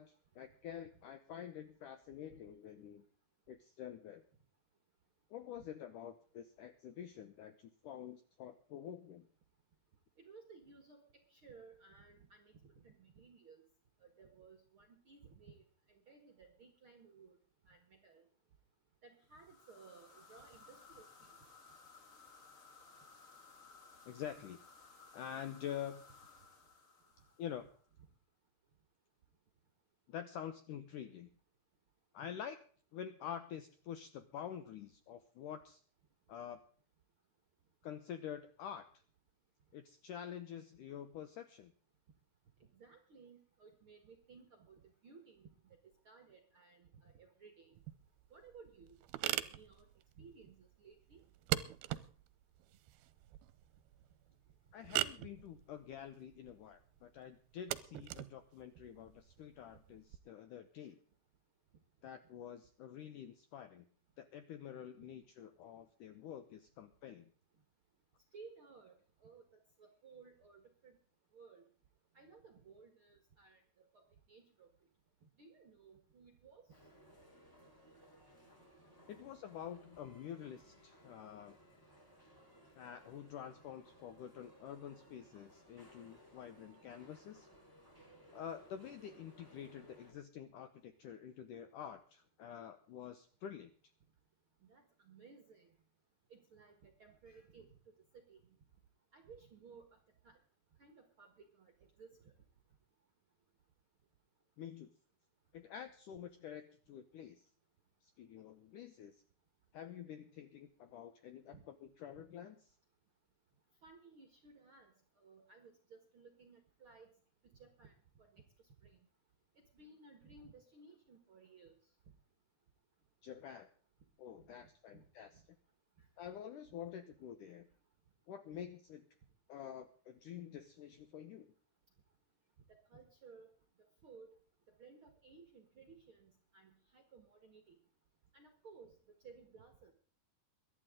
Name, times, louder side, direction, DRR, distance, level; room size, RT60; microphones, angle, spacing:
voice 1, 0.0-3.1 3.5-4.2 5.3-9.3 24.1-24.6 25.1-26.0 27.4-27.7 30.1-31.3 32.1-32.6 32.9-35.8 36.3-36.6 37.8-38.9 39.7-41.7 54.7-61.0 62.0-63.9 64.2-67.3 79.1-81.6 82.8-87.5 88.3-93.7 104.6-104.9 105.5-107.4 108.0-109.2 109.7-111.5 112.0-112.6 123.2-123.7 124.2-125.3 126.2-127.7 128.3-129.1 129.5-131.5, left 9 dB, 75° left, 9 dB, 1.9 m, -48 dB
voice 2, 10.2-13.6 14.0-17.4 17.6-18.2 19.0-21.3 42.7-45.8 46.0-47.8 48.3-49.9 50.2-51.2 56.4-56.5 68.3-68.9 69.2-71.0 71.3-71.6 72.1-74.7 75.4-76.7 94.6-95.7 96.3-98.4 99.1-100.0 100.2-100.4 100.8-101.7 102.0-102.3 111.5-111.6 112.2-112.3 113.8-117.1 117.5-118.4 118.8-119.0 119.6-121.8 124.4-125.0 126.0-126.1 132.7-133.5 133.8-134.4 134.7-137.8 138.3-139.0 139.2-139.9, right 5 dB, 55° right, 6 dB, 1.5 m, -59 dB
sound 1, 19.3-27.8, left 4 dB, 40° left, 1.1 m, -60 dB
sound 2, 47.8-60.2, right 15 dB, 75° right, 2.5 m, -42 dB
sound 3, 76.7-90.1, equal, 5° left, 3.9 m, -62 dB
22.5 x 11.5 x 3.8 m, 0.42 s
omnidirectional pair, 4.8 m